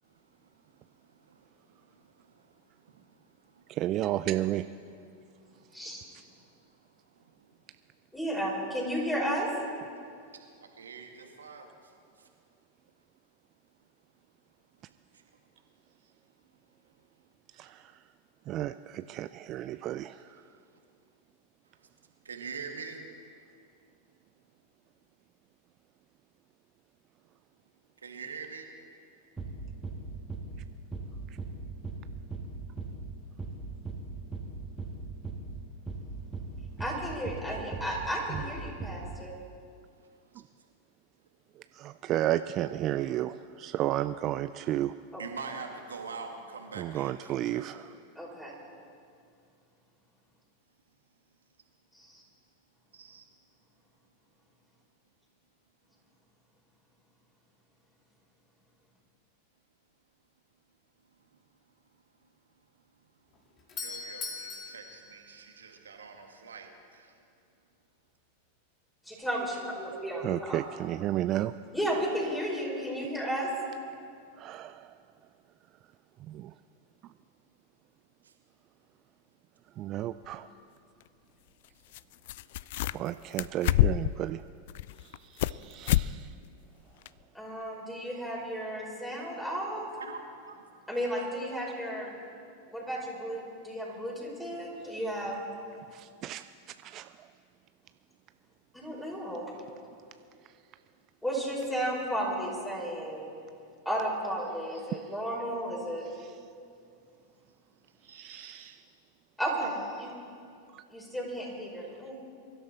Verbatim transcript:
Can y'all hear me? Yeah, can you hear us? All right, I can't hear anybody. Can you hear me? Can you hear me? I can hear you. I, I, I can hear you, Pastor. Okay, I can't hear you, so I'm going to. Okay. You might have to go out and come back. I'm going to leave. She told me she probably won't be able to Okay, talk. Can you hear me now? Yeah, we can hear you. Can you hear us? Nope. Why can't I hear anybody? Um, do you have your sound off? I mean, like, do you have your, what about your blue, do you have a Bluetooth in? Do you have... I don't know. What's your sound quality saying? Audio quality, is it normal? Is it? Okay, you, you still can't hear.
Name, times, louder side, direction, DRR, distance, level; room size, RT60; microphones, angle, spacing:
voice 1, 0.4-0.8 1.1-1.5 1.8-2.5 2.9-3.1 3.5-3.6 5.5-5.7 7.1-7.5 10.8-11.7 12.2-12.3 15.1-15.2 17.6-17.7 22.2-23.0 28.0-28.7 40.3-40.4 45.2-47.7 52.9-53.3 63.7-67.1 78.2-78.3 89.9-90.5 108.0-108.8 109.6-109.8 111.4-111.5, right 5 dB, 85° right, 3 dB, 1.9 m, -44 dB
voice 2, 3.7-4.6 17.6-17.8 18.5-20.2 38.3-38.4 41.7-44.9 46.8-47.9 70.2-71.5 74.4-74.9 76.3-76.5 79.8-80.5 82.9-84.4 85.3-86.3 95.9-96.4 96.8-97.1 106.2-106.3 108.1-108.7 110.7-110.8, right 13 dB, 40° right, 12 dB, 0.4 m, -32 dB
voice 3, 8.1-9.5 36.8-39.3 45.1-45.2 48.1-48.5 69.0-70.6 71.7-73.5 87.3-89.9 90.9-92.1 92.7-95.4 98.7-99.5 101.2-103.3 103.8-106.0 109.4-109.7 110.9-112.1, equal, 10° left, -3 dB, 5.0 m, -33 dB
sound 1, 29.4-29.6 29.8-30.0 30.3-30.5 30.9-31.1 31.4-31.6 31.8-32.0 32.3-32.5 32.8-33.0 33.4-33.6 33.9-34.1 34.3-34.5 34.8-35.0 35.2-35.4 35.9-36.1 36.3-36.5 36.8-37.0 37.3-37.5 37.7-37.9 38.3-38.5 38.8-39.0, right 3 dB, 15° right, 2.7 m, -38 dB
Doorbell, 63.3-66.2, left 5 dB, 35° left, 1.9 m, -41 dB
sound 2, 80.2-80.3 81.9-82.0 82.3-83.1 83.4-84.2 84.7-85.6 85.9-86.1 86.4-86.5 87.1-87.2, left 16 dB, 60° left, 0.3 m, -26 dB
23.0 x 12.5 x 4.4 m, 2.4 s
hypercardioid pair, 95°, 0 cm